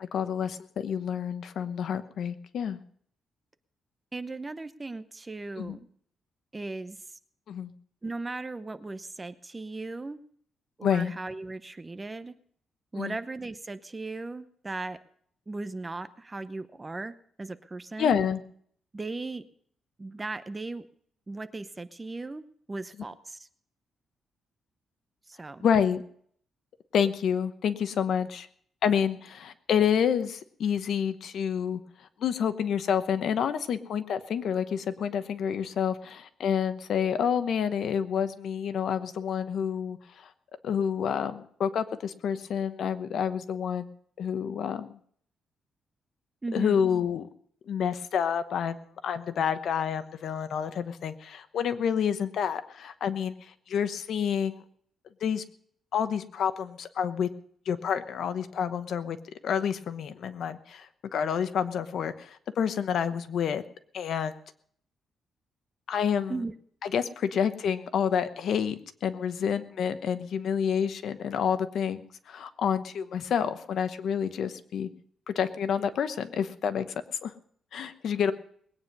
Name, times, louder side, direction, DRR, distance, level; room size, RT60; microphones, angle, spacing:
voice 1, 0.0-2.8 5.6-5.8 7.5-7.7 10.8-11.1 12.9-13.1 18.0-18.4 25.6-26.0 26.9-28.5 28.8-31.8 32.2-40.0 40.6-43.9 44.2-44.9 46.5-47.2 47.7-53.3 53.7-54.6 55.2-55.4 55.9-57.3 57.7-59.2 59.4-60.9 61.1-63.6 63.9-64.3 65.9-66.4 66.9-72.0 72.3-74.9 75.3-76.9 77.2-77.3 77.7-78.3, left 7 dB, 65° left, 11 dB, 1.0 m, -28 dB
voice 2, 4.1-5.9 6.5-7.2 8.0-10.2 10.8-12.3 12.9-15.0 15.5-18.2 18.9-19.4 20.0-20.8 21.3-22.4 22.7-23.5 25.3-25.7 46.4-46.8 66.3-66.5, right 3 dB, 20° right, 12 dB, 0.8 m, -37 dB
20.5 x 9.4 x 5.4 m, 0.62 s
cardioid pair, 130°, 0 cm